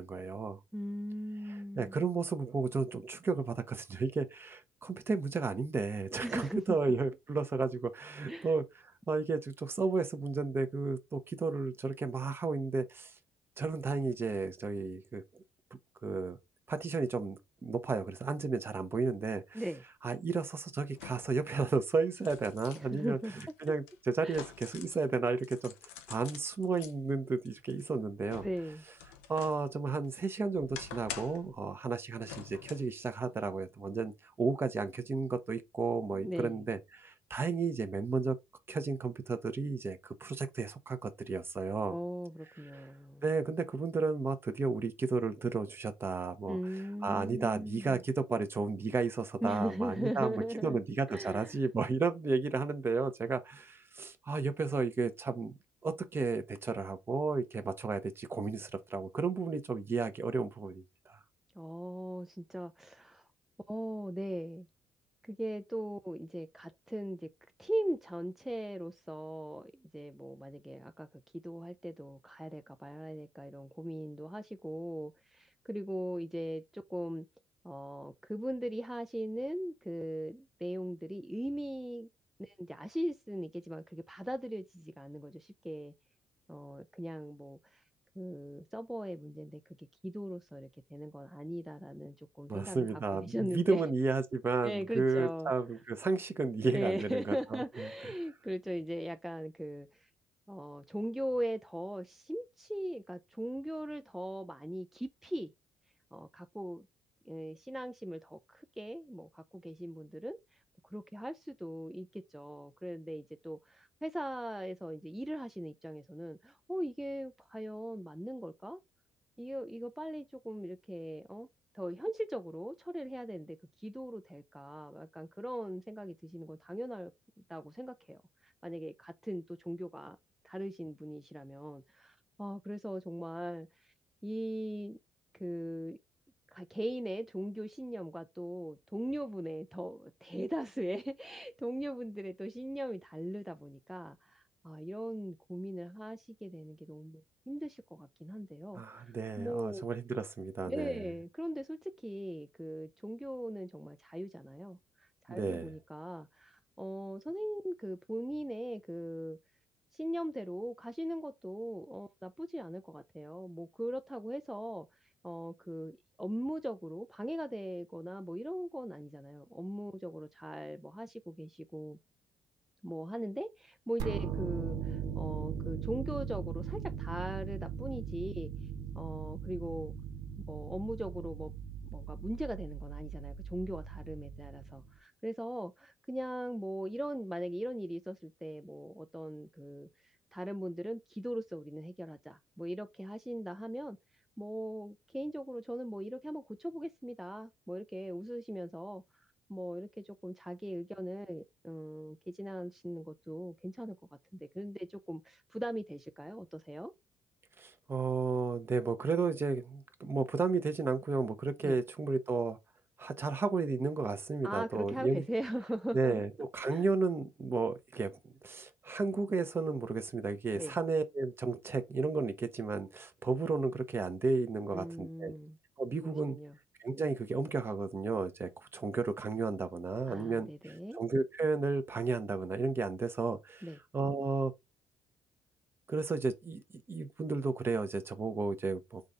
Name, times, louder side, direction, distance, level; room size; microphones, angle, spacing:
voice 1, 0.0-0.6 1.5-8.6 9.1-13.1 13.6-15.2 16.0-16.4 16.7-19.6 20.0-23.2 23.6-25.7 26.1-28.4 29.3-38.4 38.7-42.0 42.7-42.9 43.2-46.6 47.0-55.5 55.8-60.8 61.1-61.2 92.5-97.9 148.7-151.0 155.3-155.7 207.6-212.6 213.0-215.2 215.9-225.3 225.8-226.4 226.8-233.7 233.9-234.5 235.9-236.6 236.9-239.0, right 4 dB, 35° right, 0.8 m, -33 dB
voice 2, 0.7-2.0 6.2-6.8 8.3-8.5 19.5-19.8 22.8-23.3 24.2-24.4 28.4-28.8 36.1-36.6 41.9-43.2 46.5-48.0 49.4-50.8 51.1-51.6 61.5-63.3 63.7-64.7 65.2-67.3 67.6-77.3 77.6-82.1 82.4-85.9 86.5-87.8 88.2-93.8 94.6-95.5 96.6-100.1 100.5-105.5 106.1-106.9 107.3-118.8 119.4-121.5 121.7-127.1 127.5-130.2 130.4-133.9 134.2-135.0 135.3-136.0 136.5-147.2 147.5-149.8 150.7-159.4 159.9-172.0 172.8-178.5 178.9-179.9 180.5-181.5 181.9-194.0 194.4-204.0 204.3-206.9 211.6-211.8 214.4-216.2 216.6-216.9 220.5-220.8 224.7-225.6 226.0-226.6 230.1-231.0 233.6-233.8, equal, 5° right, 0.4 m, -40 dB
sound 1, 19.6-19.7 20.9-21.4 21.9-25.0 25.4-26.9 27.5-29.6 30.0-31.5 32.2-32.9 33.4-33.5, left 9 dB, 90° left, 0.5 m, -47 dB
sound 2, 174.0-185.0, right 7 dB, 70° right, 0.6 m, -39 dB
3.8 x 2.5 x 3.6 m
hypercardioid pair, 55°, 7 cm